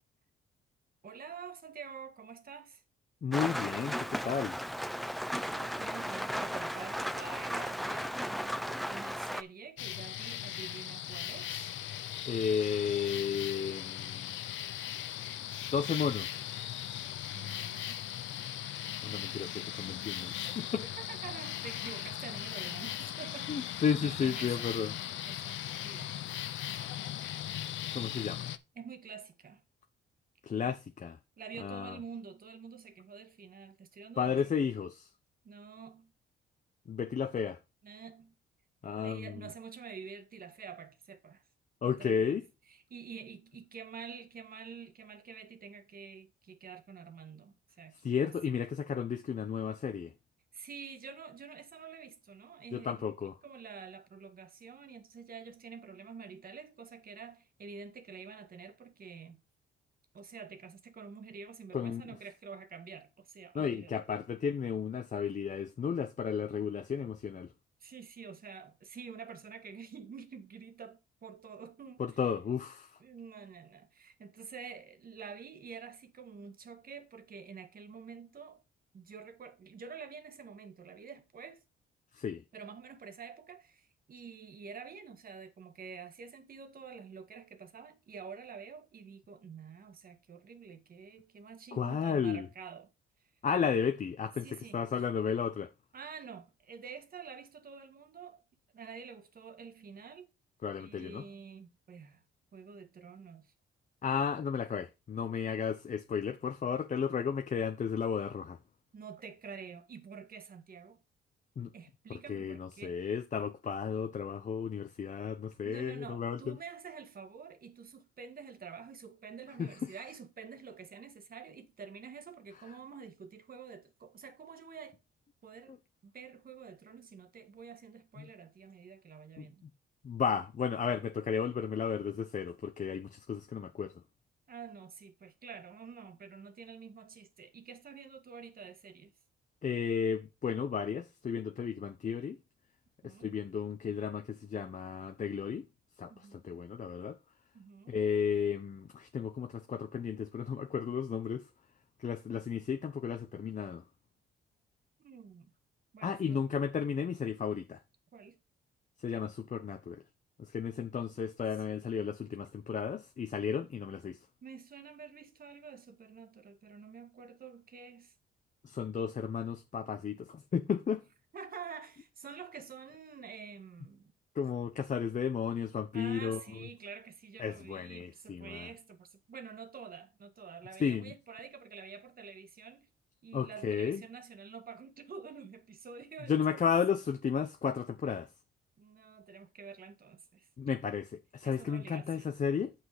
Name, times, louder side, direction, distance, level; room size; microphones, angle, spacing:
voice 1, 1.0-2.8 5.4-11.7 17.3-18.0 21.0-24.7 25.1-26.2 28.7-29.6 30.6-30.8 31.4-34.4 35.4-36.1 37.8-38.3 39.0-41.4 41.8-42.4 42.7-48.5 50.5-53.1 53.4-59.4 60.1-64.0 67.8-72.2 73.0-78.6 78.9-81.6 82.5-92.9 94.4-95.1 95.9-98.4 98.7-100.3 100.8-102.2 102.5-103.5 108.9-111.0 111.7-113.0 115.6-125.0 125.4-125.8 126.0-129.6 134.5-139.1 143.0-143.3 146.1-146.4 147.5-148.0 155.0-155.5 155.9-156.4 158.1-158.4 164.4-168.1 171.3-174.1 175.9-182.9 183.2-186.6 188.8-190.5 191.4-192.4, right 6 dB, 45° right, 1.7 m, -48 dB
voice 2, 3.2-4.6 12.3-14.4 15.7-16.5 19.0-20.8 23.5-24.9 27.9-28.5 30.5-31.2 31.6-32.0 34.2-35.1 36.9-37.6 38.8-39.3 41.8-42.4 48.0-50.1 52.7-53.3 61.7-62.1 63.5-67.5 72.0-72.9 82.1-82.4 91.7-92.5 93.4-94.5 94.7-95.7 100.6-101.2 104.0-108.6 111.6-111.7 112.3-116.6 119.6-119.7 128.2-128.3 129.4-129.5 130.0-133.9 139.6-142.4 143.0-145.6 146.0-146.1 146.4-147.2 147.9-151.4 152.0-153.8 156.0-157.8 159.0-160.0 160.4-164.2 168.6-171.0 174.4-176.4 177.4-178.7 180.8-181.1 183.3-184.0 186.3-188.3 190.6-192.7, left 7 dB, 40° left, 0.8 m, -33 dB
Rain, 3.3-9.4, equal, ahead, 0.6 m, -35 dB
sound 1, 9.8-28.6, left 12 dB, 75° left, 0.7 m, -39 dB
8.1 x 6.0 x 4.9 m
cardioid pair, 90°, 20 cm